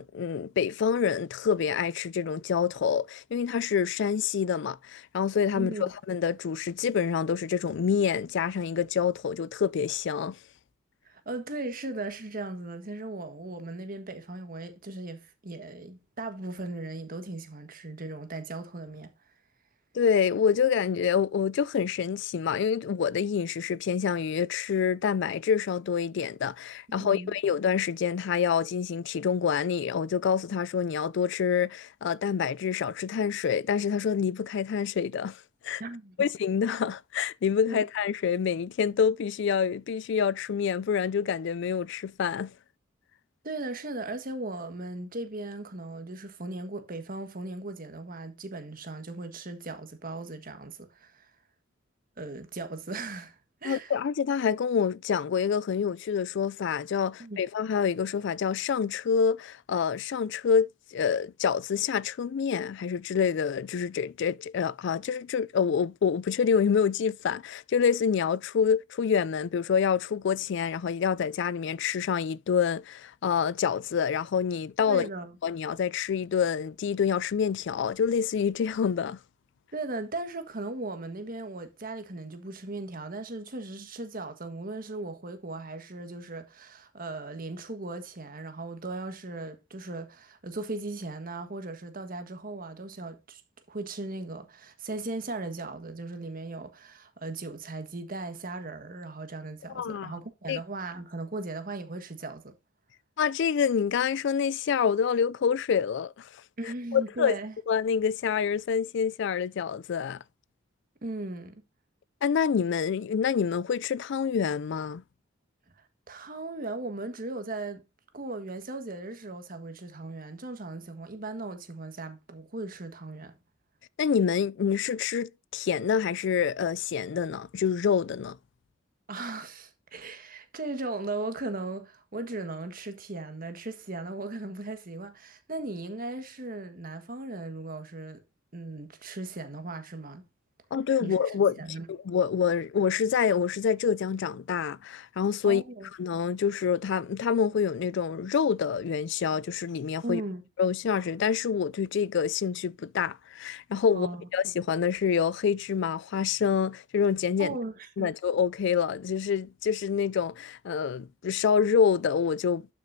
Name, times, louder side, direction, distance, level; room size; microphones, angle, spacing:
voice 1, 0.0-10.4 19.9-35.4 35.6-35.8 36.2-42.5 53.6-75.1 75.4-79.2 99.8-100.1 100.5-100.6 103.2-106.3 106.9-107.4 107.7-110.2 112.2-115.0 124.0-128.4 140.7-141.5 141.9-145.6 146.0-150.2 150.6-154.1 154.3-157.5 158.0-162.7, left 7 dB, 60° left, 0.3 m, -27 dB
voice 2, 5.5-5.9 11.0-19.1 27.0-27.3 35.8-36.3 37.7-37.8 43.4-51.3 52.2-53.9 57.2-57.4 74.9-75.4 79.7-93.4 93.7-102.5 106.6-107.5 111.0-111.6 116.1-117.8 118.1-123.4 129.1-138.2 138.5-140.2 141.0-141.2 141.6-141.9 145.4-145.9 150.0-150.4 153.9-154.3 157.4-158.1, right 2 dB, 45° right, 1.5 m, -37 dB
11.5 x 6.3 x 2.7 m
head